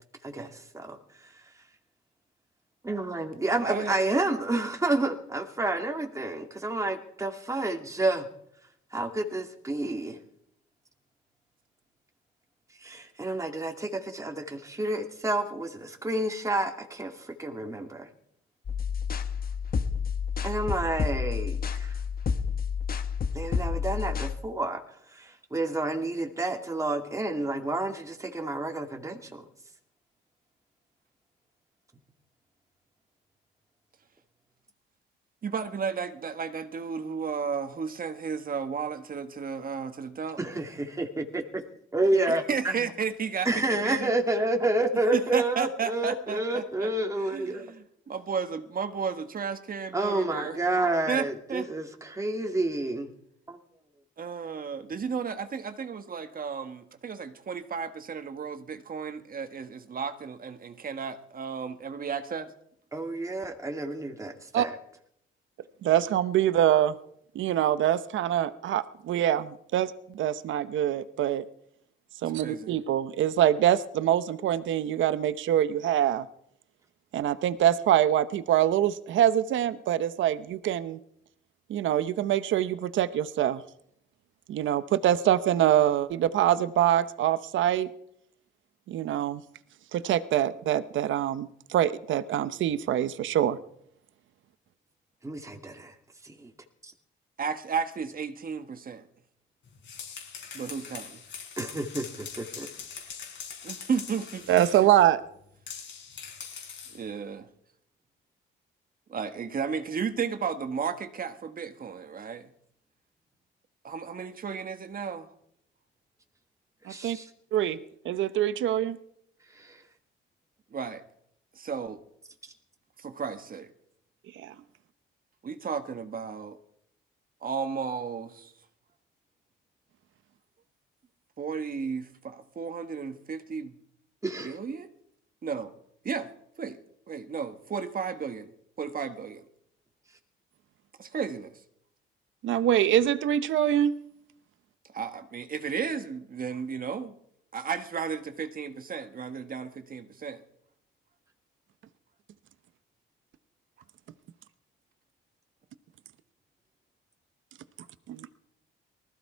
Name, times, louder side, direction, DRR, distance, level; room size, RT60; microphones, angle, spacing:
voice 1, 0.2-1.0 2.8-8.3 8.9-10.2 12.8-18.1 20.4-22.0 23.3-24.8 25.1-29.4 40.4-41.4 41.9-42.8 43.4-47.7 49.9-53.1 53.5-53.6 62.9-64.7 95.2-95.9 96.2-96.5 101.6-102.7 116.9-117.3 119.5-119.8 134.2-134.5, right 2 dB, 15° right, 3 dB, 2.5 m, -29 dB
voice 2, 3.6-3.9 35.4-40.4 42.5-43.5 43.8-44.2 45.1-46.9 47.2-50.6 51.1-51.7 54.2-62.5 72.4-72.7 97.4-99.1 100.5-101.2 103.6-104.9 106.9-107.5 109.1-112.5 113.8-115.3 120.7-121.0 121.6-122.0 123.0-123.7 125.4-126.6 127.4-128.5 131.4-133.7 134.4-134.9 135.4-135.7 136.0-136.3 136.6-136.8 137.1-138.5 138.8-139.4 141.0-141.5 144.9-147.1 147.5-150.4, right 6 dB, 45° right, 9 dB, 1.7 m, -33 dB
sound 1, 18.7-24.4, left 6 dB, 45° left, 1.4 m, -30 dB
voice 3, 65.8-66.9 67.3-71.4 72.2-76.3 77.1-81.0 81.7-83.6 84.5-87.9 88.9-89.4 89.9-93.6 104.5-105.2 116.9-117.2 117.5-117.8 118.0-119.0 124.3-124.5 142.4-143.9 158.1-158.3, right 11 dB, 75° right, 13 dB, 0.9 m, -24 dB
sound 2, 99.7-104.9 105.7-107.0, left 6 dB, 65° left, 5.7 m, -42 dB
19.5 x 15.0 x 4.7 m, 0.72 s
cardioid pair, 90°, 20 cm